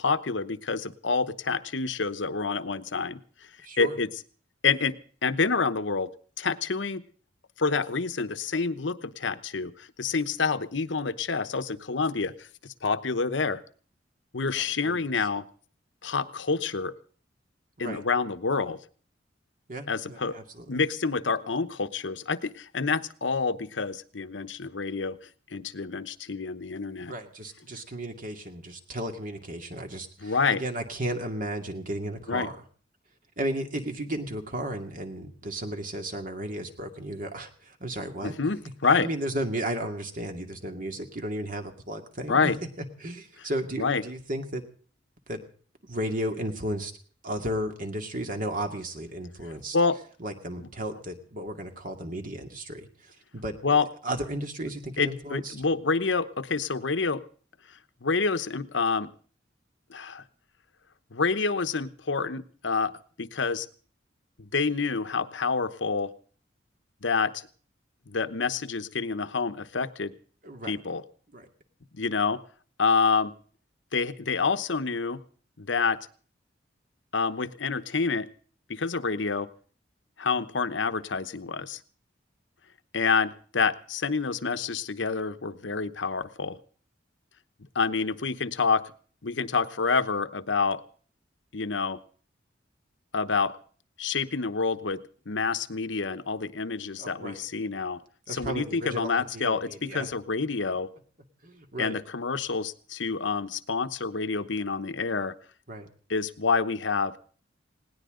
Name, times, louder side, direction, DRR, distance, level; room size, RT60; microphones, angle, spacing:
voice 1, 0.0-3.2 3.8-4.1 4.6-6.1 6.4-7.0 7.6-13.6 14.3-15.5 16.0-16.9 17.8-18.8 19.9-20.4 20.7-25.2 25.5-27.1 30.2-30.6 32.3-32.5 38.2-39.1 42.3-42.6 43.8-44.0 49.7-50.0 53.6-53.9 55.0-57.2 58.0-59.1 59.9-60.2 61.1-62.9 63.2-63.7 64.4-66.1 67.0-67.5 68.1-70.1 70.7-71.0 71.9-72.4 72.8-73.3 73.9-75.2 75.6-76.0 77.1-78.3 78.7-79.5 80.2-81.8 82.9-86.6 87.7-88.9 89.2-90.8 91.5-92.0 93.1-93.6 94.0-98.0 98.3-100.9 101.8-105.3 106.1-107.2, left 4 dB, 80° left, 11 dB, 1.0 m, -28 dB
voice 2, 3.6-4.0 14.5-15.0 17.8-18.0 19.7-20.7 27.0-32.5 33.4-38.4 39.0-42.5 43.0-44.6 45.3-45.4 45.8-46.9 47.2-49.8 50.2-53.5 54.0-55.6 70.4-70.8 71.3-71.5 97.0-97.4 98.3-100.1 101.4-101.9 105.7-105.9, right 1 dB, 50° right, 5 dB, 2.3 m, -34 dB
20.0 x 18.0 x 3.8 m, 0.43 s
head